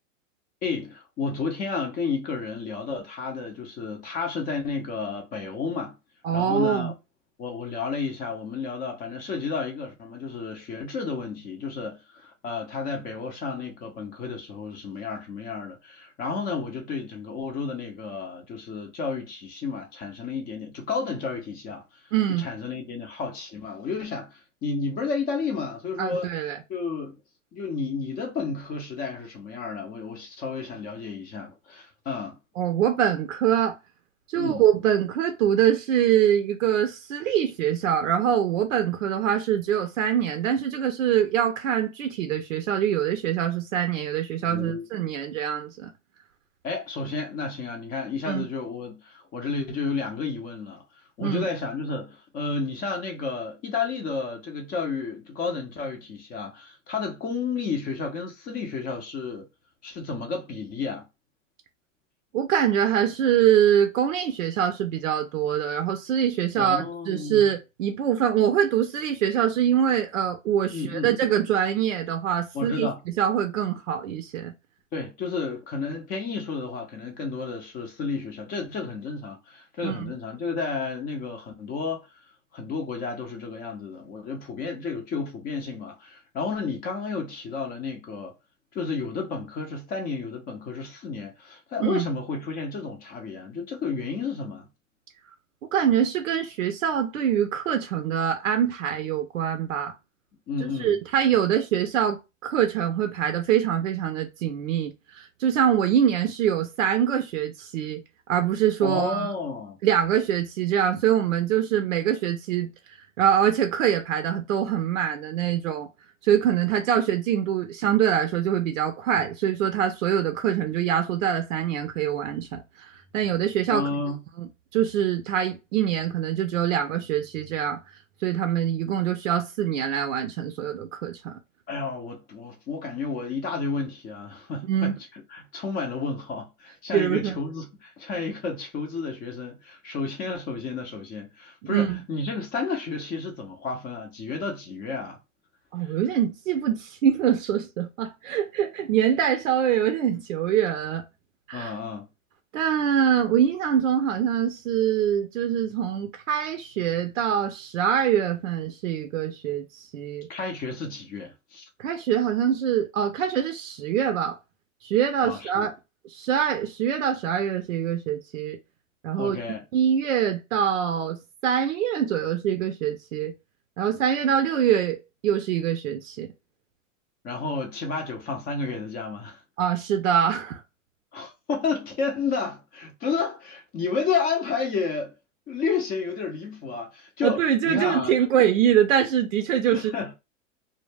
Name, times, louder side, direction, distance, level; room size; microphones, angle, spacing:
voice 1, 0.6-6.0 6.3-6.9 7.4-26.3 26.7-27.2 27.5-32.4 34.3-34.6 44.4-44.9 46.6-59.5 59.8-61.1 66.6-67.5 70.7-71.1 72.5-73.0 74.9-88.3 88.7-94.7 100.5-101.0 108.8-109.8 123.7-124.2 131.7-145.2 145.8-145.9 151.5-152.1 160.3-161.6 165.2-165.7 169.2-169.6 177.2-179.4 181.1-185.1 185.5-188.1 189.7-190.1, left 4 dB, 25° left, 0.4 m, -31 dB
voice 2, 6.2-6.9 22.1-22.5 26.0-26.6 32.6-33.8 34.3-45.9 48.3-48.5 51.2-51.5 62.3-74.5 79.8-80.1 91.8-92.1 95.7-99.9 100.8-108.0 108.3-109.3 109.8-112.7 113.2-115.9 116.2-123.9 124.4-127.8 128.2-131.3 134.7-134.9 136.9-137.4 141.6-142.0 145.7-151.0 151.5-151.7 152.5-160.3 161.8-164.4 164.8-165.7 166.1-168.6 169.0-169.4 169.7-173.3 173.8-175.0 175.2-176.3 179.6-180.6 187.2-189.9, right 9 dB, 85° right, 0.5 m, -24 dB
2.2 x 2.1 x 3.1 m
hypercardioid pair, 125°, 38 cm